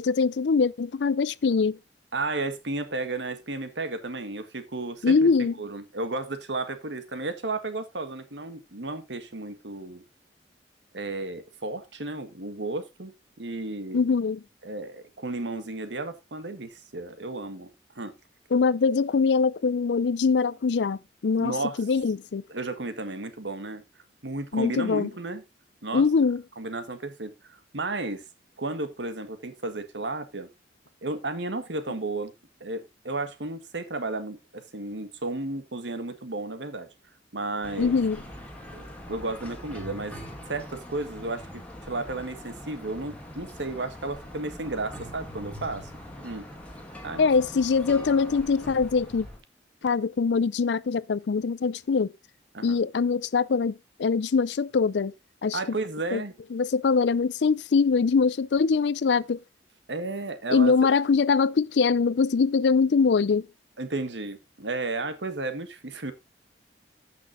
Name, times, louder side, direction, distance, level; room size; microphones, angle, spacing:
voice 1, 0.0-1.8 5.0-5.5 13.9-14.4 18.5-22.4 24.5-25.1 25.9-26.4 37.8-38.2 47.2-49.3 49.8-52.1 52.6-53.7 54.0-55.1 55.4-55.6 56.1-56.2 56.5-59.4 60.5-63.4, left 5 dB, 75° left, 0.5 m, -23 dB
voice 2, 2.1-5.3 5.6-10.0 10.9-13.1 13.4-14.0 14.6-17.7 17.9-18.1 21.4-21.9 22.5-23.8 24.2-25.4 25.8-26.1 26.6-28.2 28.6-30.5 31.0-32.3 32.6-36.9 37.3-38.0 38.7-40.2 40.5-45.9 46.2-46.5 47.0-47.3 52.5-52.9 55.5-56.4 59.9-60.7 63.8-66.1, right 2 dB, 85° right, 1.6 m, -33 dB
sound 1, 37.6-49.4, equal, 10° left, 2.4 m, -42 dB
15.0 x 6.0 x 2.6 m
head